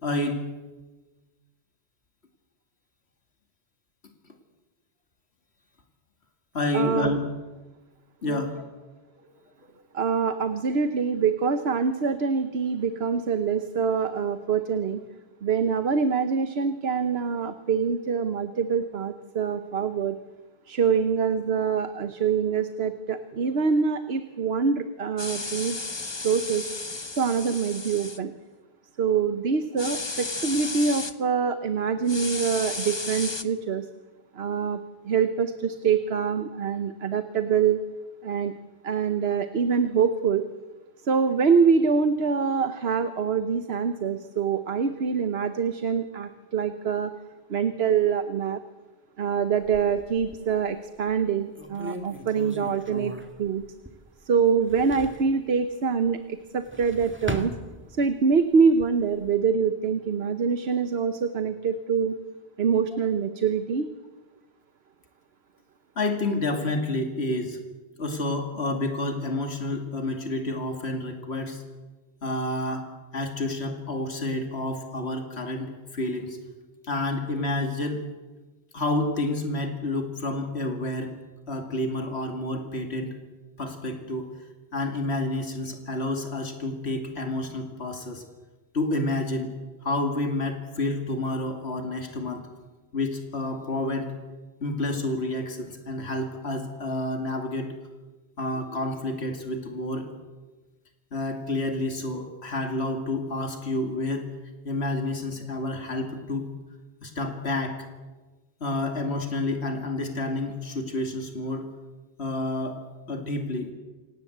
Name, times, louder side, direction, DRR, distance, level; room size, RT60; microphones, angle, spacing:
voice 1, 0.0-0.4 6.5-7.2 8.2-8.6 66.0-67.6 68.0-71.6 72.2-76.4 76.8-78.0 78.7-81.1 81.5-83.2 83.6-84.3 84.7-88.2 88.7-89.5 89.8-92.4 92.9-94.1 94.6-97.8 98.4-100.1 101.1-104.3 104.6-106.5 107.0-107.9 108.6-111.7 112.2-113.7, left 2 dB, 80° left, 4 dB, 2.7 m, -29 dB
voice 2, 6.7-7.1 8.2-8.4 9.9-15.0 15.4-20.2 20.7-25.8 26.2-26.7 27.2-28.3 29.0-33.9 34.3-37.8 38.2-38.5 38.8-40.4 41.0-47.1 47.5-48.6 49.2-53.1 53.4-53.6 54.2-57.5 57.9-62.2 62.6-63.9, right 6 dB, 70° right, 10 dB, 1.2 m, -25 dB
sound 1, 25.2-28.2 29.8-31.1 32.1-33.4, left 3 dB, 25° left, 1.1 m, -33 dB
sound 2, 49.6-50.6 51.1-51.2 51.5-54.2 54.5-55.3 56.4-58.2 58.6-59.3, right 1 dB, 10° right, 1.8 m, -38 dB
28.0 x 17.5 x 8.0 m, 1.2 s
omnidirectional pair, 1.1 m